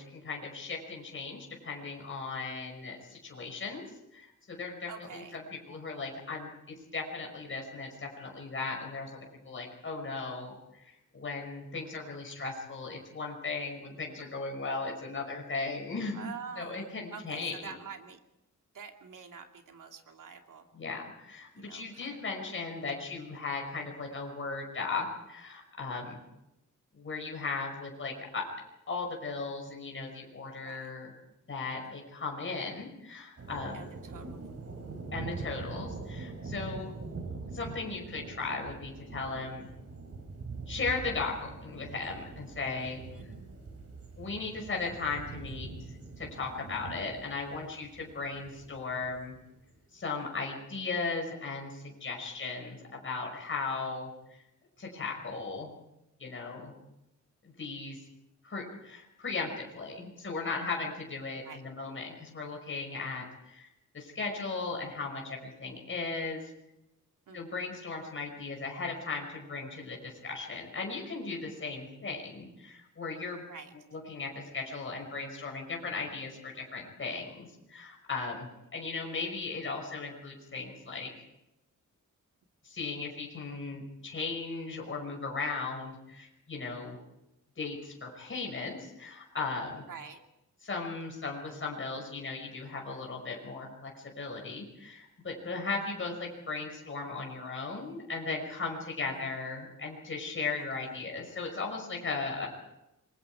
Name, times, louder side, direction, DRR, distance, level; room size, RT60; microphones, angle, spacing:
voice 1, 0.0-3.8 4.1-6.5 6.9-9.2 9.4-10.5 11.1-16.2 16.6-17.8 20.7-26.2 26.9-28.4 28.9-31.1 31.5-33.9 35.1-36.9 37.5-39.7 40.7-43.0 44.2-45.7 46.2-49.3 49.9-54.1 54.8-55.7 56.2-56.7 57.4-58.0 58.4-63.7 63.9-66.5 67.3-73.5 73.9-81.1 82.6-87.0 87.6-89.8 90.6-102.5, left 4 dB, 40° left, 0 dB, 5.6 m, -37 dB
voice 2, 4.9-5.4 16.1-18.2 18.7-20.7 21.6-22.2 30.6-30.9 31.8-32.0 33.7-34.4 43.1-43.6 61.4-61.6 67.3-67.6 73.5-73.7 89.9-90.2 91.5-91.6 99.0-99.3 100.6-100.9, right 6 dB, 90° right, 4 dB, 2.6 m, -47 dB
sound 1, 33.4-49.5, right 3 dB, 50° right, 4.5 m, -43 dB
27.5 x 23.0 x 4.9 m, 0.88 s
wide cardioid pair, 165°, 31 cm